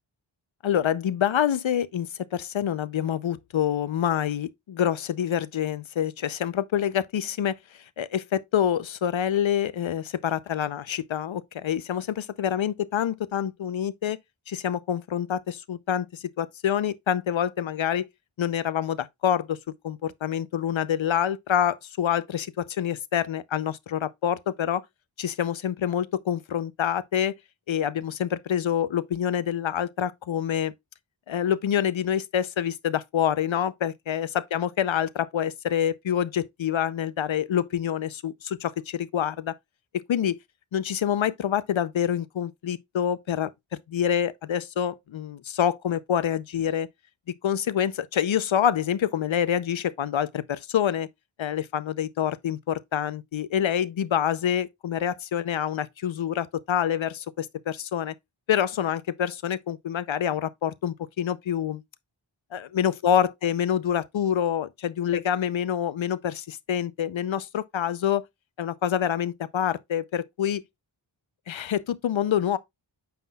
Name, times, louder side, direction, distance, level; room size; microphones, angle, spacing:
voice 1, 0.6-14.2 14.5-18.1 18.4-19.6 19.8-24.8 25.2-27.3 27.7-30.7 31.3-39.5 39.9-40.4 40.7-46.9 47.4-51.1 51.4-58.1 58.5-61.8 62.5-68.2 68.6-70.6 71.5-72.6, left 9 dB, 75° left, 0.6 m, -26 dB
9.4 x 5.8 x 2.2 m
wide cardioid pair, 80°, 47 cm